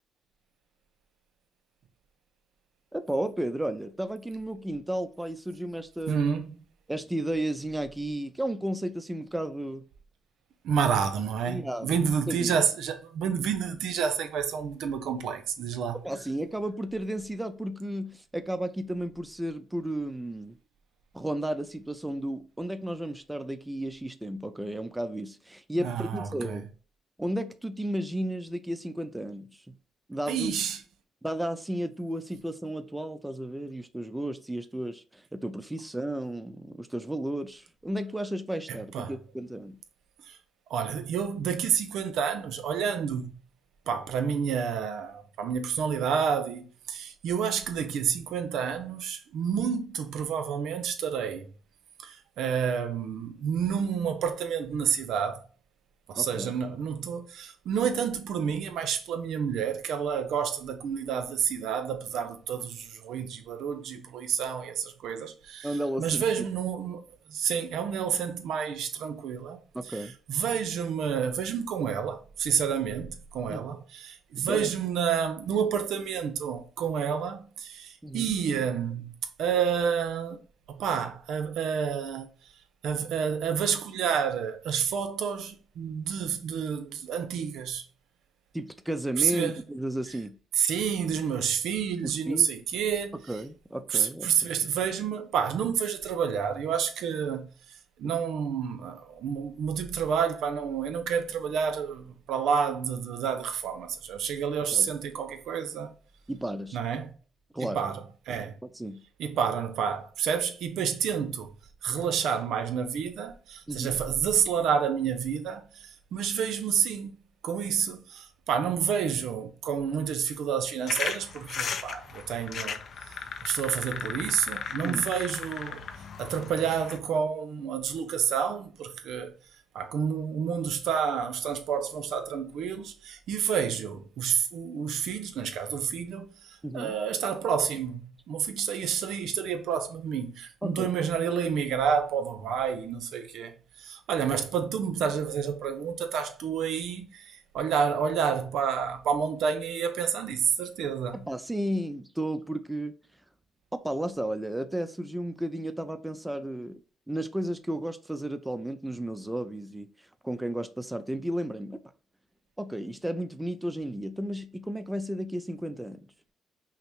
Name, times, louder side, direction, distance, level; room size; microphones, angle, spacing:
voice 1, 2.9-6.3 6.9-9.8 11.5-12.6 16.0-20.6 21.1-26.7 27.2-29.7 30.1-30.5 31.2-39.8 56.2-56.5 65.6-66.3 69.7-70.1 73.5-73.6 74.4-74.7 78.0-78.4 88.5-90.4 92.0-92.5 93.3-94.5 104.7-104.9 106.3-106.8 107.5-107.8 108.6-109.0 113.7-114.0 124.8-125.1 136.6-137.0 140.6-140.9 151.1-152.9 153.7-156.8 157.1-159.9 160.2-161.8 162.6-166.1, right 1 dB, 10° right, 0.4 m, -33 dB
voice 2, 6.1-6.6 10.6-16.0 25.8-26.6 30.3-30.8 38.7-39.2 40.3-40.4 40.7-43.3 43.9-51.5 52.0-55.4 56.1-69.6 69.9-79.1 79.4-80.4 80.7-82.3 82.8-87.8 89.2-89.6 90.6-93.2 93.9-97.5 98.0-105.9 106.7-107.1 107.6-108.6 109.2-111.5 111.8-117.1 117.4-122.8 123.1-125.8 126.2-129.3 129.7-143.5 143.8-151.2, right 7 dB, 80° right, 0.6 m, -29 dB
sound 1, 120.9-127.0, left 6 dB, 60° left, 0.5 m, -36 dB
5.6 x 2.1 x 3.1 m
cardioid pair, 90°, 0 cm